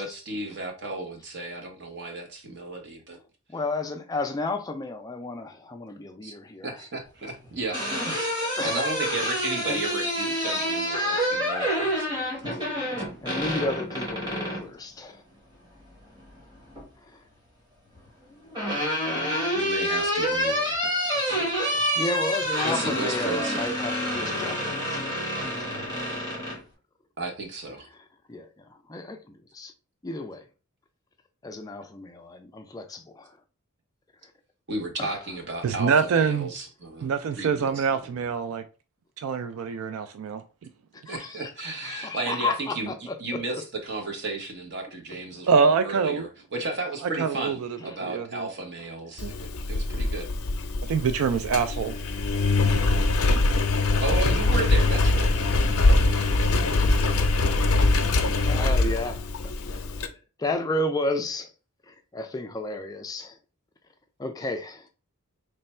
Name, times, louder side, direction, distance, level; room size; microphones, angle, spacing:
voice 1, 0.0-3.2 6.2-6.3 6.6-12.4 19.5-20.9 21.2-21.5 22.6-23.7 27.2-27.9 34.7-37.1 37.4-37.9 41.1-42.9 43.2-43.6 43.9-50.3 53.8-57.7, right 2 dB, 55° right, 0.9 m, -34 dB
voice 2, 3.5-6.9 7.9-9.1 9.6-9.8 12.4-12.5 13.2-15.2 17.0-17.2 22.0-26.1 27.8-29.7 30.0-30.5 31.4-33.4 34.2-34.3 35.0-35.2 40.9-41.5 41.8-43.6 45.3-45.5 47.8-48.0 56.4-56.9 57.2-57.3 58.2-61.5 61.8-63.4 64.2-64.9, left 2 dB, 15° left, 0.3 m, -33 dB
sound 1, 7.4-14.7 16.2-16.8 18.1-26.6, equal, 20° right, 1.2 m, -28 dB
voice 3, 35.6-36.5 37.0-38.6 39.2-40.4 45.5-46.3 47.2-48.5 49.2-49.3 50.9-51.9, right 6 dB, 75° right, 0.3 m, -25 dB
Engine, 49.2-60.1, left 2 dB, 80° left, 0.5 m, -23 dB
3.2 x 2.2 x 4.2 m
head